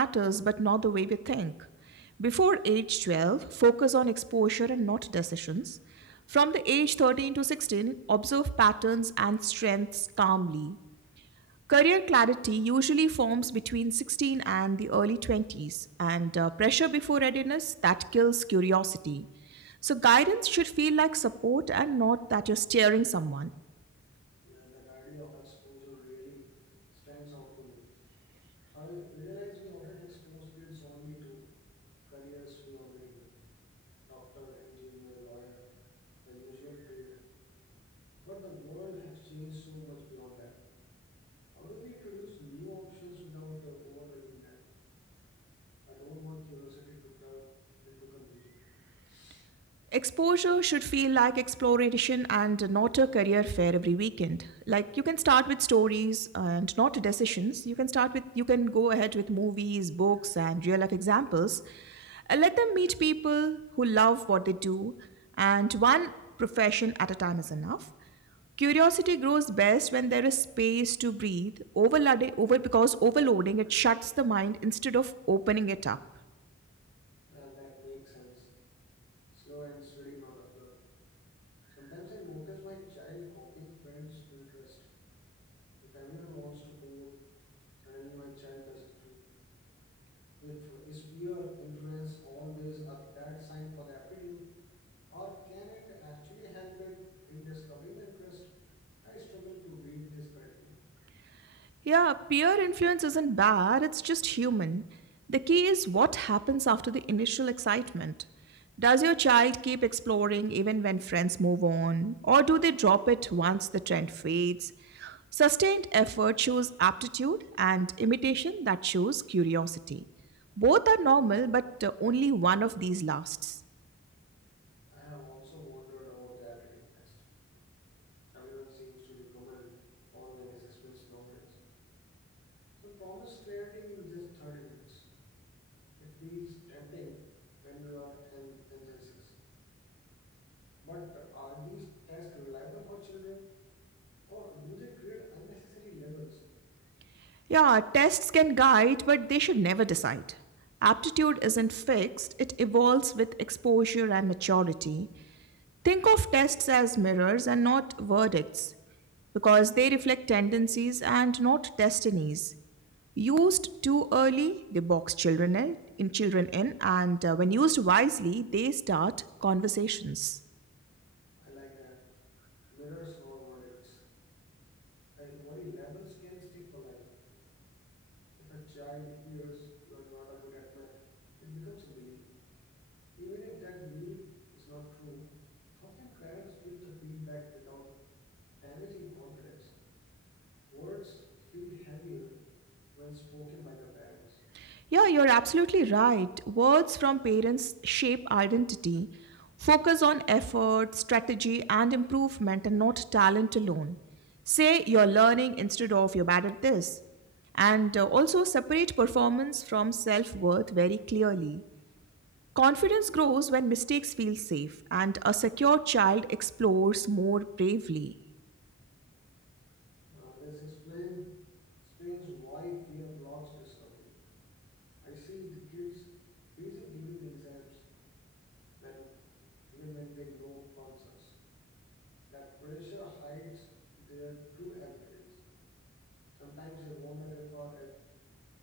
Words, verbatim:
matters, but not the way we think. Before age twelve, focus on exposure and not decisions. From the age thirteen to sixteen, observe patterns and strengths calmly. Career clarity usually forms between sixteen and the early twenties, and uh, pressure before readiness, that kills curiosity. So guidance should feel like support and not that you're steering someone. And that idea of exposure really stands out to me. I realize we often expose kids only to careers we already know. Doctor, engineer, lawyer, the usual field. But the world has changed so much beyond that. How do we introduce new options without uh, overwhelming them? I don't want curiosity to turn into confusion. Exposure should feel like exploration and not a career fair every weekend. Like you can start with stories and not decisions. You can start with, you can go ahead with movies, books, and real life examples. And let them meet people who love what they do, and one profession at a time is enough. Curiosity grows best when there is space to breathe, overloading, over, because overloading it shuts the mind instead of opening it up. Uh, that makes sense. Slow and steady, not a flow. Sometimes I notice my child copying friends' interest. If anyone wants to code, suddenly my child does it too. If is peer influence always a bad sign for the aptitude, or can it actually help it in discovering the interest? I struggle to read this correctly. Yeah, peer influence isn't bad, it's just human. The key is what happens after the initial excitement. Does your child keep exploring even when friends move on, or do they drop it once the trend fades? Sustained effort shows aptitude, and imitation that shows curiosity. Both are normal, but uh, only one of these lasts. I have also wondered about the academic test. Everyone seems to recommend online assessments nowadays. So promise clarity in just thirty minutes. It feels tempting when you are in in Gen six. But are these tests reliable for children, or do they create unnecessary labels? Yeah, tests can guide, but they should never decide. Aptitude isn't fixed, it evolves with exposure and maturity. Think of tests as mirrors and not verdicts, because they reflect tendencies and not destinies. Used too early, they box children in, in children in, and uh, when used wisely, they start conversations. I like that. Mirrors or verdicts. And body labels can stick for life. If a child hears you are not a good at math, it becomes a belief. Even if that belief is not true, how can parents give the feedback without damaging confidence? Words feel heavier when spoken by the parents. Yeah, you're absolutely right. Words from parents shape identity. Focus on effort, strategy, and improvement, and not talent alone. Say you're learning instead of you're bad at this. And uh, also separate performance from self-worth very clearly. Confidence grows when mistakes feel safe, and a secure child explores more bravely. Uh, this explain, explains why fear blocks discovery. I see the kids freezing during the exams, when, even when they know answers. That pressure hides their true abilities. Sometimes I wonder if, uh, if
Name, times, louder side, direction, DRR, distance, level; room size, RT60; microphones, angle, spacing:
voice 1, 0.0-1.5 2.2-5.8 6.3-10.8 11.7-19.3 19.8-23.5 49.9-64.9 65.4-66.1 66.4-67.8 68.6-76.0 101.9-104.8 105.3-108.1 108.8-114.7 115.0-120.0 120.6-123.6 147.5-150.2 150.8-155.1 155.8-158.7 159.4-162.5 163.2-169.1 169.4-170.4 194.9-199.1 199.6-204.0 204.5-206.9 207.6-211.6 212.6-218.1, right 6 dB, 55° right, 17 dB, 0.4 m, -26 dB
voice 2, 24.4-26.5 26.9-27.9 28.7-31.5 32.1-33.3 34.1-35.7 36.3-37.2 38.2-40.6 41.5-44.6 45.9-47.5 47.8-48.6 49.1-49.5 77.3-78.5 79.3-80.8 81.8-84.9 85.8-87.2 87.8-89.2 90.4-94.4 95.1-98.5 99.0-100.8 101.5-101.6 124.9-127.2 128.3-129.8 130.1-131.6 132.8-135.1 136.0-137.2 137.6-139.3 140.8-143.5 144.3-146.4 171.4-172.1 172.7-174.0 175.1-177.1 178.3-181.0 181.4-182.3 183.2-185.3 185.7-188.0 188.5-189.7 190.7-192.4 193.0-194.4 220.1-221.3 221.8-224.1 225.0-226.1 226.6-227.8 228.8-229.2 229.7-231.3 232.3-233.7 234.0-235.4 236.4-237.9, left 1 dB, 60° left, -1 dB, 3.8 m, -48 dB
18.5 x 7.2 x 8.6 m, 1.2 s
head